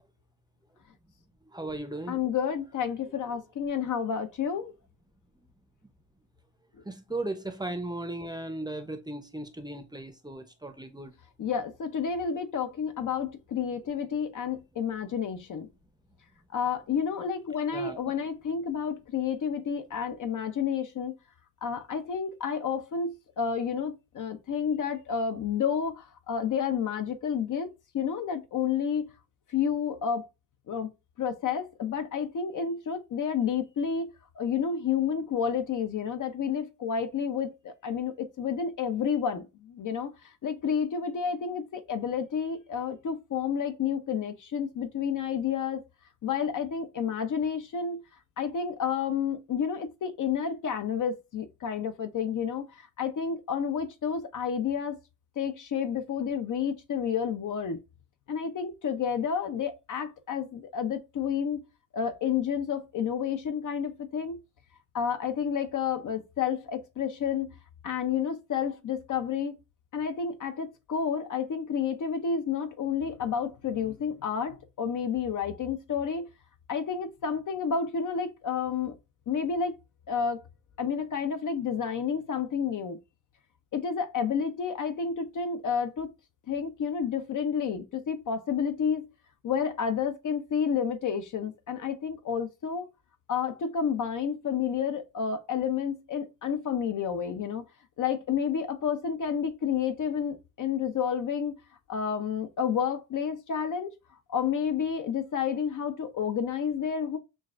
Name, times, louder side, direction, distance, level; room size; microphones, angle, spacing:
voice 1, 1.5-2.2 6.9-11.1 17.7-18.0, right 2 dB, 10° right, 0.6 m, -36 dB
voice 2, 2.1-4.7 11.4-15.7 16.5-21.1 21.6-29.1 29.5-30.3 30.7-30.9 31.2-45.8 46.2-48.0 48.4-55.0 55.4-57.8 58.3-61.6 61.9-64.4 64.9-67.5 67.8-69.6 69.9-76.3 76.7-78.9 79.3-79.8 80.1-80.4 80.8-83.0 83.7-86.1 86.5-89.1 89.4-92.9 93.3-97.6 98.0-101.6 101.9-103.9 104.3-107.2, left 7 dB, 50° left, 0.6 m, -30 dB
6.1 x 2.4 x 2.4 m
cardioid pair, 90°, 40 cm